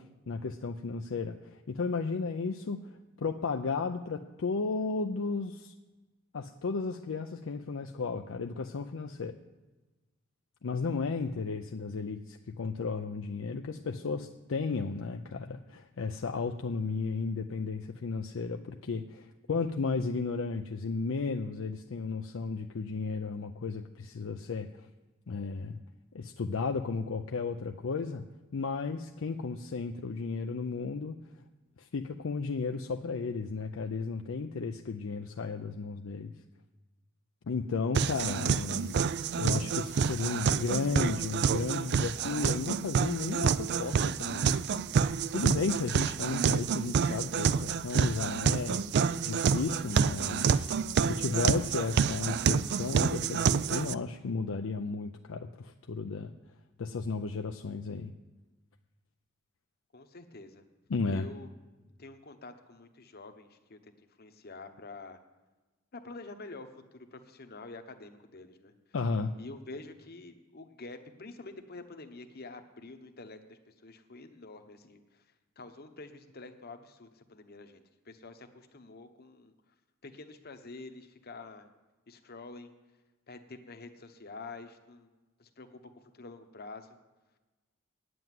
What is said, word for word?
na questão financeira. Então imagina isso propagado para todos as, todas as crianças que entram na escola, cara, educação financeira. Mas não é interesse das elites que controlam o dinheiro que as pessoas tenham, né, cara, essa autonomia e independência financeira, porque quanto mais ignorantes e menos eles tenham noção de que o dinheiro é uma coisa que precisa ser é, estudada como qualquer outra coisa, mais quem concentra o dinheiro no mundo fica com o dinheiro só para eles, né, cara? Eles não têm interesse que o dinheiro saia das mãos deles. Então, cara, eu acho que isso seria um grande, um grande desafio. Eu não fazendo nenhuma proposta. Tudo bem que a gente está num país limitado pela educação, já é difícil, mas se tivesse essa questão, eu acho que mudaria muito, cara, para o futuro da, dessas novas gerações aí. Com certeza. Não é? Eu tenho um contato com muitos jovens que eu tento influenciar para para planejar melhor o futuro profissional e acadêmico deles, né? Uhum. E eu vejo que o gap, principalmente depois da pandemia, que abriu no intelecto das pessoas, foi enorme, assim. Causou um prejuízo intelectual absurdo essa pandemia da gente. O pessoal se acostumou com pequenos prazeres, ficar scrolling, perde tempo nas redes sociais, não, não se preocupa com o futuro a longo prazo.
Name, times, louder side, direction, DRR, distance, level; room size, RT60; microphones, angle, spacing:
voice 1, 0.0-5.7 6.3-9.4 10.6-24.7 25.3-25.8 26.1-28.3 28.5-31.2 31.8-36.3 37.5-48.8 49.2-56.3 56.8-58.1 60.9-61.3 68.9-69.3, left 4 dB, 70° left, 5 dB, 0.5 m, -34 dB
sound 1, 37.9-53.9, right 6 dB, 55° right, 0.4 m, -28 dB
voice 2, 59.9-60.6 61.1-61.5 62.0-63.9 64.2-65.2 65.9-68.7 69.4-75.2 75.6-79.5 80.0-81.7 82.1-82.7 83.3-85.1 85.4-86.9, left 3 dB, 50° left, 7 dB, 1.0 m, -47 dB
9.1 x 7.8 x 9.3 m, 1.2 s
head